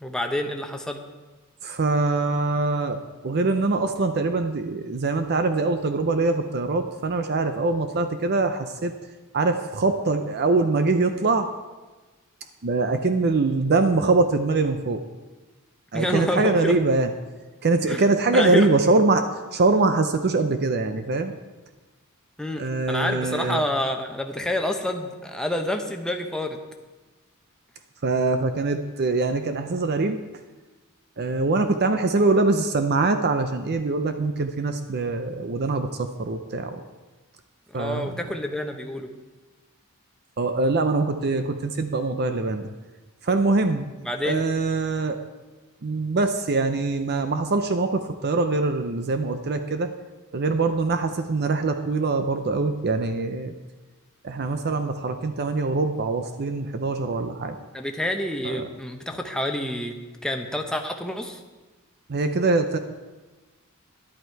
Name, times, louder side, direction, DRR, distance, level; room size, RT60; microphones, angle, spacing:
voice 1, 0.0-1.0 15.9-16.8 17.9-18.0 18.3-18.7 22.4-26.6 37.7-39.1 44.0-44.4 57.7-60.0 60.2-61.4, left 1 dB, 5° left, 3 dB, 0.9 m, -28 dB
voice 2, 1.6-8.9 9.3-11.5 12.6-15.0 15.9-17.1 17.6-21.3 22.6-23.6 28.0-30.2 31.2-36.8 37.7-38.1 40.4-42.7 43.2-43.9 44.2-45.2 45.8-49.9 50.3-53.5 54.2-57.6 58.4-58.6 62.1-62.8, right 3 dB, 50° right, 8 dB, 0.6 m, -23 dB
11.0 x 10.5 x 4.6 m, 1.2 s
head